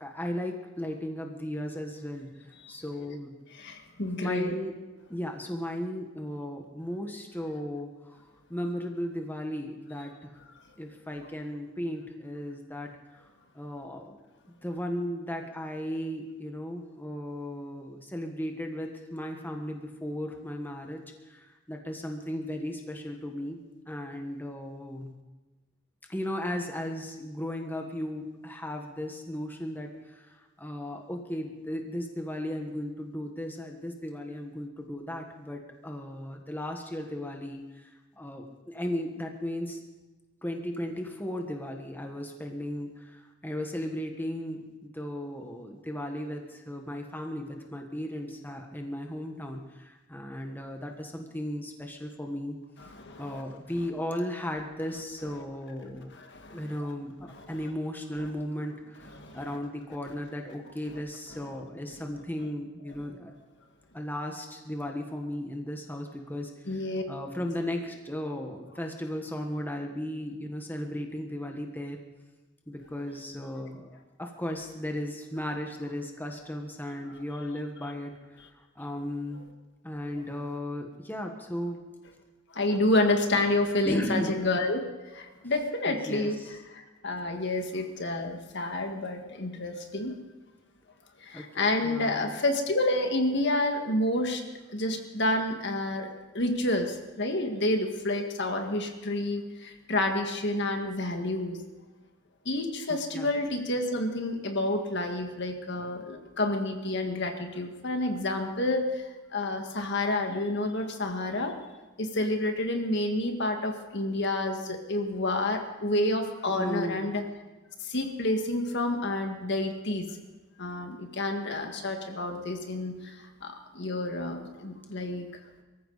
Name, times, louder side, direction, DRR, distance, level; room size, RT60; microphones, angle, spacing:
voice 1, 0.0-3.3 4.2-4.7 5.1-8.2 8.5-10.4 10.8-13.3 13.5-14.2 14.5-25.1 26.1-39.8 40.4-52.6 53.2-56.1 56.5-63.3 63.9-72.0 72.7-79.4 79.8-81.8 83.8-84.4 85.9-86.5 91.3-91.5 91.8-92.4 102.9-103.3 116.5-117.2, left 1 dB, 10° left, 2 dB, 1.4 m, -36 dB
voice 2, 3.6-4.5 52.8-53.4 56.1-56.8 57.4-57.5 59.1-59.5 66.7-67.0 82.5-84.8 85.1-86.4 86.7-90.2 91.2-94.4 94.7-101.6 102.5-111.6 112.0-117.2 117.8-120.2 120.6-125.3, left 1 dB, 60° left, 4 dB, 1.9 m, -29 dB
23.5 x 14.5 x 4.1 m, 1.2 s
head